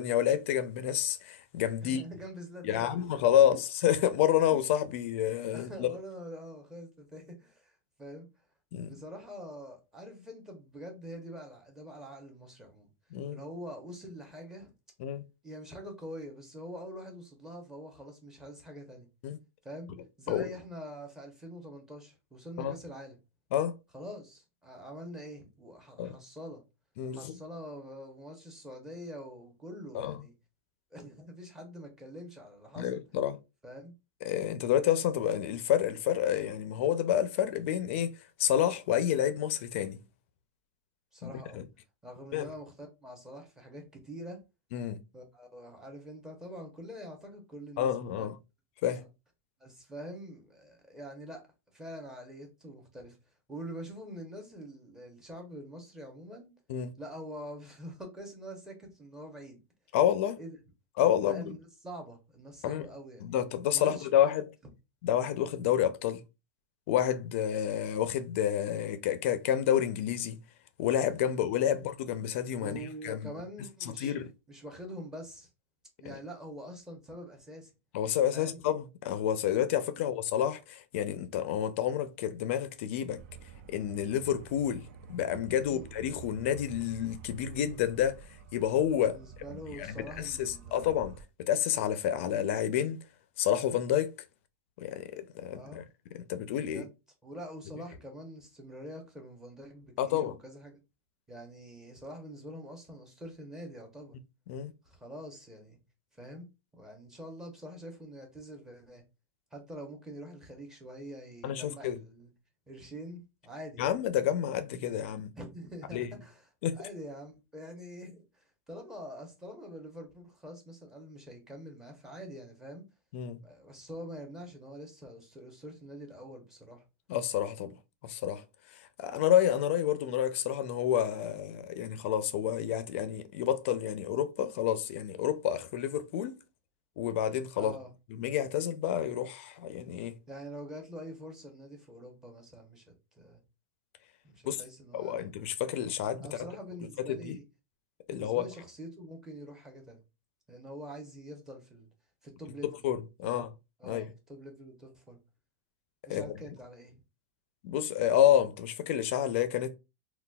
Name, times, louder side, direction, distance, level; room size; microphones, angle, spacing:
voice 1, 0.0-2.0 2.6-5.9 8.7-9.0 13.1-13.4 15.0-15.2 19.2-19.4 20.3-20.4 22.6-22.8 23.5-23.7 26.0-26.1 27.0-27.4 29.9-30.1 32.8-33.4 34.2-38.1 38.4-40.0 41.2-41.6 42.3-42.5 44.7-45.0 47.8-48.3 48.8-49.0 56.7-56.9 59.9-60.4 61.0-61.5 62.6-62.8 63.2-64.5 65.0-66.2 66.9-70.4 70.8-73.3 73.8-74.3 76.0-76.1 77.9-83.2 83.7-84.8 85.1-88.2 88.5-89.2 89.8-91.2 91.5-93.0 93.4-94.1 94.8-95.8 96.1-96.8 100.0-100.3 104.5-104.7 111.4-112.0 113.8-115.3 115.9-116.1 116.6-116.8 123.1-123.4 127.1-127.7 128.0-128.4 129.0-136.3 137.0-137.7 138.1-140.2 144.5-144.6 144.9-146.2 147.2-147.4 148.1-148.5 152.8-153.5 153.8-154.0 156.1-156.2 157.6-159.8, left 10 dB, 55° left, 0.4 m, -29 dB
voice 2, 1.8-2.8 5.5-7.7 8.0-8.3 8.8-12.9 13.3-14.7 15.4-19.1 19.6-19.9 20.2-23.2 23.9-26.6 27.1-30.3 30.9-33.0 33.6-33.9 41.1-41.6 42.0-44.4 45.1-48.3 48.8-48.9 49.6-51.4 51.7-53.2 53.5-56.5 57.0-59.6 60.3-60.6 61.2-63.3 63.7-64.3 72.6-74.1 74.5-75.5 76.0-77.7 78.3-78.6 79.9-80.0 85.6-85.9 89.0-90.9 95.5-95.8 96.6-96.9 97.2-100.7 101.3-104.2 104.8-105.8 106.2-106.5 106.7-109.0 109.5-112.3 112.7-113.8 115.4-116.4 116.7-122.8 123.4-126.8 137.6-137.9 140.3-143.4 144.2-145.3 146.2-147.4 148.1-150.0 150.5-151.9 152.2-152.7 153.2-153.5 153.8-155.2 156.0-157.0, equal, 5° right, 0.8 m, -45 dB
sound 1, 83.1-91.2, right 7 dB, 60° right, 0.4 m, -49 dB
3.9 x 2.2 x 2.3 m
supercardioid pair, 155°, 8 cm